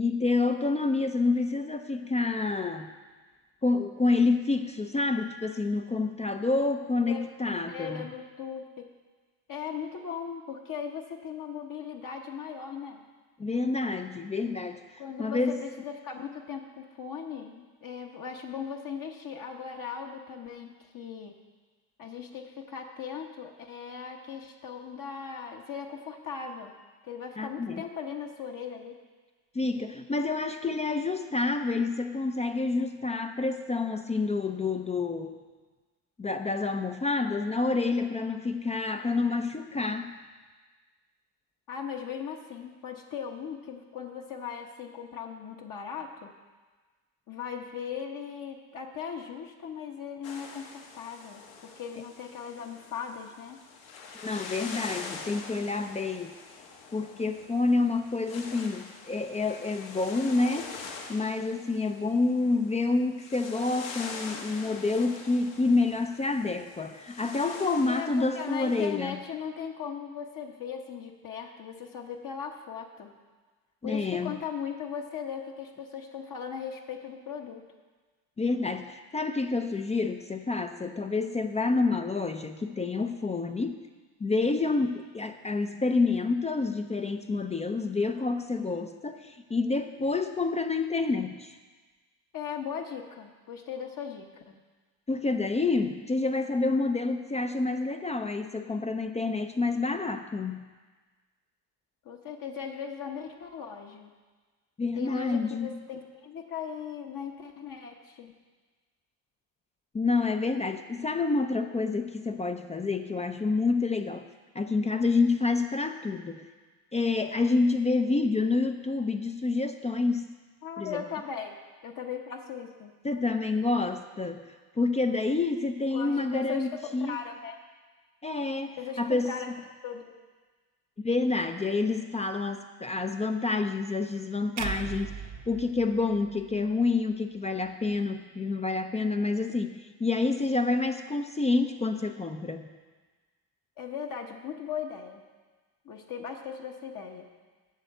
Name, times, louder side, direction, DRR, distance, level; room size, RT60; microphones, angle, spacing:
voice 1, 0.0-2.9 3.6-8.1 13.4-15.6 27.4-27.8 29.5-35.4 36.2-40.1 54.2-56.3 56.9-60.7 61.1-69.2 73.8-74.4 78.4-83.8 84.2-91.6 95.1-100.7 104.8-105.8 109.9-114.3 114.5-116.5 116.9-120.3 120.8-121.0 123.0-127.2 128.2-129.3 131.0-135.2 135.5-142.7, left 3 dB, 15° left, 7 dB, 0.4 m, -28 dB
voice 2, 7.7-8.8 9.5-13.0 15.0-21.3 22.0-26.7 27.0-29.0 41.7-46.3 47.3-53.6 67.9-73.1 73.8-77.6 92.3-94.6 102.0-104.1 104.9-108.3 120.6-121.5 121.8-122.9 125.9-127.6 128.8-129.5 129.8-130.1 143.8-145.2 145.8-147.3, left 7 dB, 45° left, 2 dB, 1.1 m, -38 dB
sound 1, 50.2-68.9, left 4 dB, 80° left, 1.7 m, -44 dB
sound 2, 134.6-136.8, right 7 dB, 60° right, 0.9 m, -39 dB
8.3 x 6.3 x 7.9 m, 1.4 s
cardioid pair, 105°, 45 cm